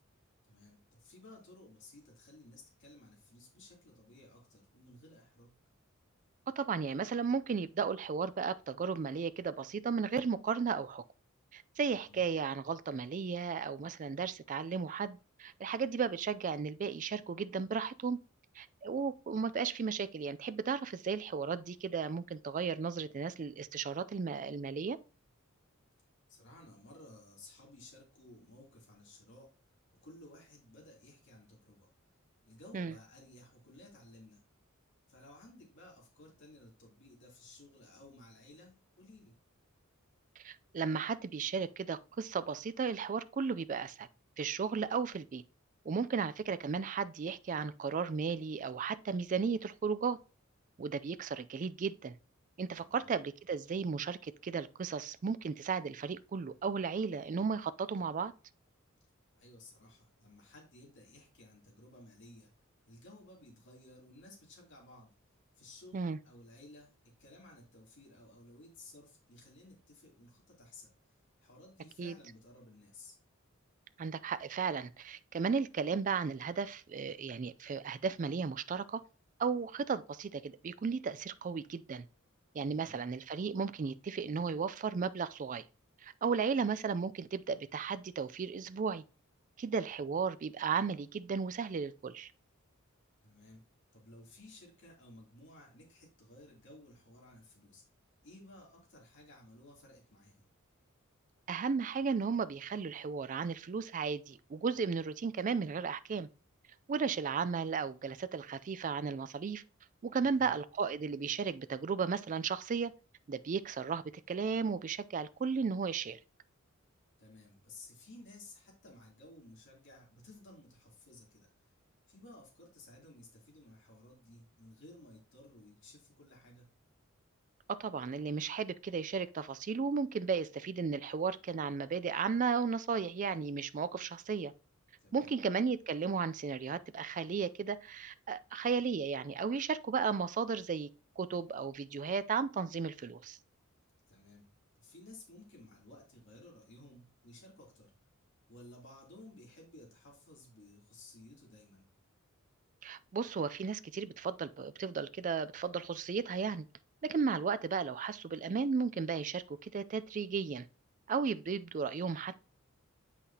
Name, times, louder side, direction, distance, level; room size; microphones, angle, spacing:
voice 1, 0.4-5.5 11.8-12.2 26.3-29.5 30.0-31.9 32.4-34.4 35.1-39.3 52.8-53.1 59.3-62.5 62.9-65.1 65.5-70.9 71.4-73.2 82.6-83.1 93.2-93.6 93.9-97.9 98.2-100.5 110.2-110.6 117.2-121.5 122.1-126.7 135.0-135.4 144.1-144.5 144.8-147.9 148.5-151.8, left 1 dB, 60° left, 2.9 m, -56 dB
voice 2, 6.6-11.0 11.5-18.2 18.6-25.0 32.7-32.9 40.4-44.1 44.4-45.4 45.9-50.2 50.8-52.1 52.6-58.3 65.9-66.2 72.0-72.1 74.0-79.0 79.4-82.1 82.5-85.6 86.0-89.0 89.6-92.3 101.5-106.3 106.9-109.6 110.0-112.9 113.3-114.0 114.3-116.2 127.7-134.5 135.1-140.9 141.2-143.4 152.8-156.6 157.0-160.7 161.1-162.3, right 5 dB, 40° right, 0.3 m, -34 dB
8.1 x 5.8 x 2.8 m
head